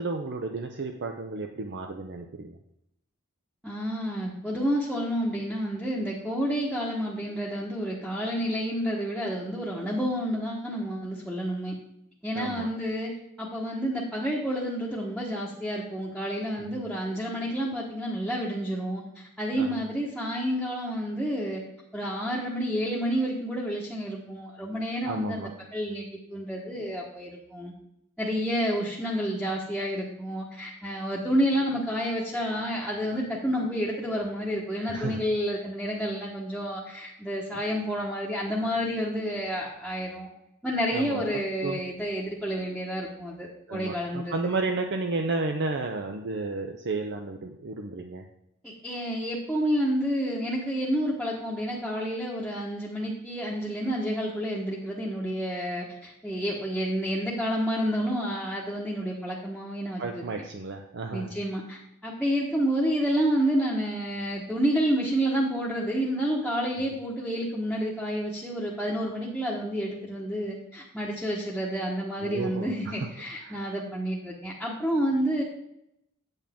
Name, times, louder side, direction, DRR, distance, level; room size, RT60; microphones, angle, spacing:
voice 1, 0.0-2.6 12.4-12.7 16.6-16.8 19.6-19.8 25.0-25.5 34.9-35.2 40.9-41.2 41.6-41.8 43.7-48.2 60.0-61.3 72.2-73.0 73.5-73.6, right 3 dB, 55° right, 4 dB, 0.6 m, -32 dB
voice 2, 3.6-11.7 12.2-13.1 13.4-21.6 21.9-27.7 28.2-40.3 40.6-44.3 48.6-60.2 61.1-75.4, equal, ahead, -5 dB, 1.1 m, -29 dB
8.6 x 8.0 x 3.6 m, 0.80 s
head